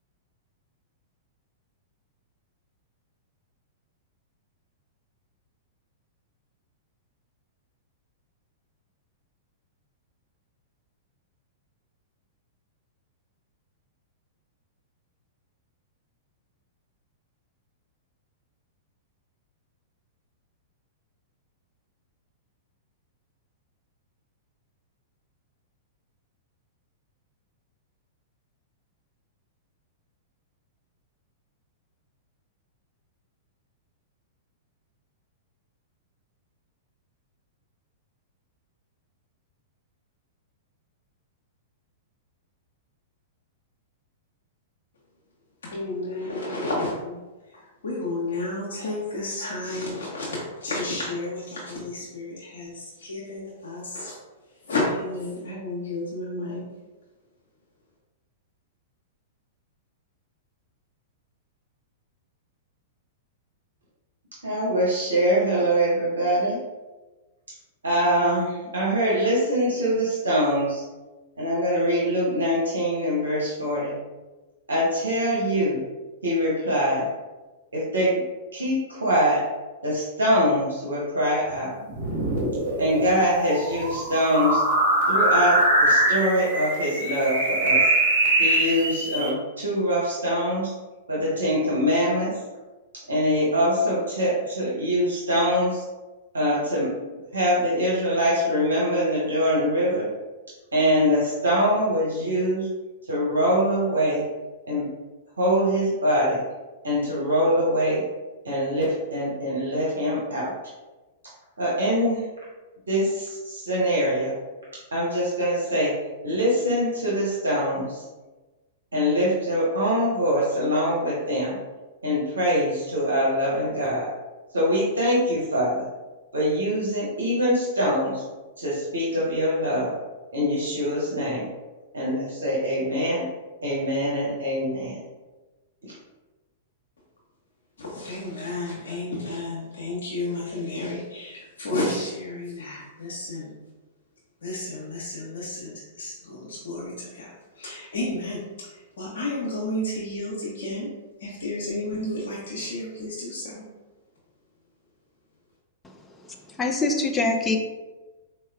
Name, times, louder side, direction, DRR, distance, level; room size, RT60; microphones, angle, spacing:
voice 1, 45.6-47.2 47.5-54.2 54.6-56.6 137.8-143.5 144.4-150.9 151.2-153.6, left 2 dB, 70° left, -6 dB, 0.7 m, -32 dB
voice 2, 64.4-66.6 67.8-70.8 71.4-73.9 74.7-75.8 76.2-77.1 77.7-78.2 78.5-79.5 79.8-81.7 82.8-84.6 85.1-87.9 88.4-90.7 91.1-92.4 93.1-95.8 96.3-100.1 100.7-102.7 103.1-104.2 104.7-104.9 105.4-106.4 106.8-108.0 108.4-110.5 111.6-112.2 112.9-114.3 114.9-115.9 116.2-118.0 118.9-121.6 122.0-124.1 124.5-125.8 126.3-128.2 128.6-129.9 130.3-131.5 131.9-133.3 133.6-135.0 135.8-135.9, equal, 75° right, -6 dB, 0.8 m, -23 dB
sound 1, 81.9-89.3, right 1 dB, 50° right, 1.3 m, -23 dB
voice 3, 155.8-157.6, left 3 dB, 15° left, 3 dB, 0.4 m, -26 dB
4.3 x 2.2 x 2.3 m, 1.2 s
figure-of-eight pair, 100°, 0 cm